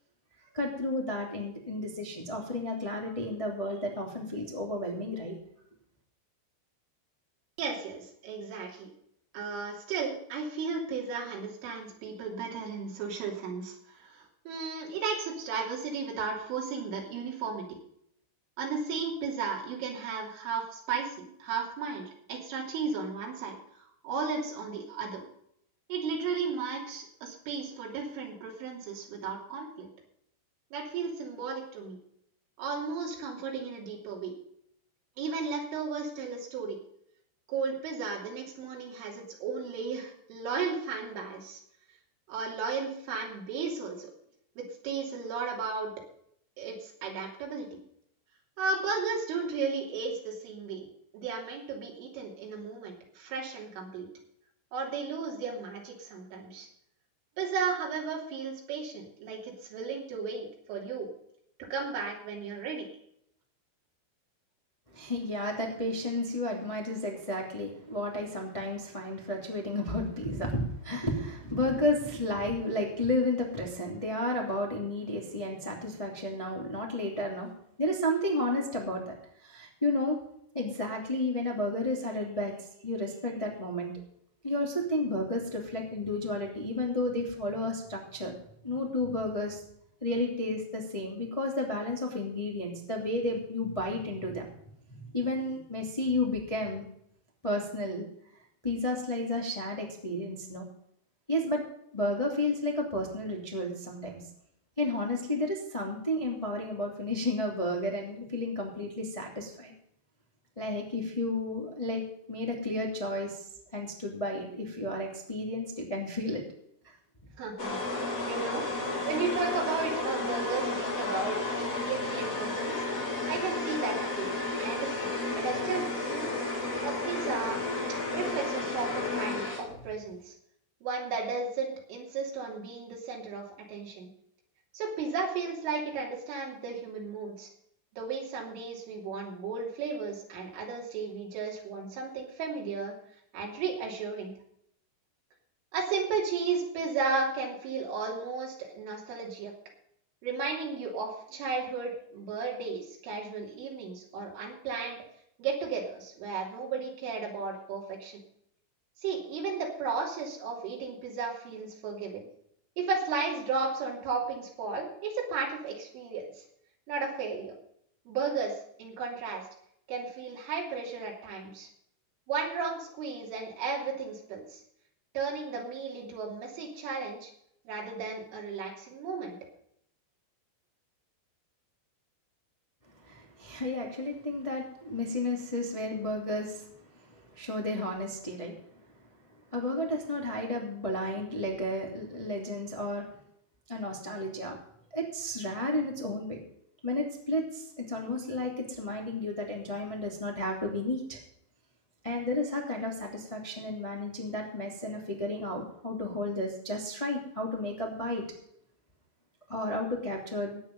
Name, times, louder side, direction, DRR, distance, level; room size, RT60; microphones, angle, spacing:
voice 1, 0.5-5.3 64.9-77.5 77.8-79.1 79.4-80.2 80.5-82.5 82.8-83.9 84.4-88.4 88.6-89.6 90.0-94.5 94.9-96.8 97.4-98.1 98.6-100.7 101.3-101.6 101.9-104.2 104.8-109.7 110.5-116.4 183.0-186.6 187.1-188.5 189.5-193.1 193.7-194.6 194.9-196.4 196.8-201.2 202.0-208.2 209.5-210.6, left 1 dB, 10° left, -1 dB, 1.5 m, -32 dB
voice 2, 7.6-8.9 9.3-17.7 18.6-25.2 25.9-29.9 30.7-32.0 32.6-34.3 35.2-36.8 37.5-41.6 42.3-44.1 44.6-45.9 46.6-47.8 48.6-50.8 51.1-54.1 54.7-56.7 57.4-61.1 61.7-62.9 117.4-118.7 119.0-122.9 123.3-126.3 126.8-127.6 128.1-130.4 130.8-134.1 134.7-137.5 137.9-143.0 143.3-144.3 145.7-149.5 150.2-155.0 155.4-158.2 159.0-162.3 162.8-166.5 166.9-167.5 168.1-169.4 169.9-171.7 172.3-174.6 175.2-177.3 177.7-179.4, right 5 dB, 85° right, -1 dB, 5.5 m, -34 dB
Toilet Flush, 117.6-129.9, left 2 dB, 30° left, 1.5 m, -32 dB
18.5 x 8.7 x 5.4 m, 0.71 s
omnidirectional pair, 5.5 m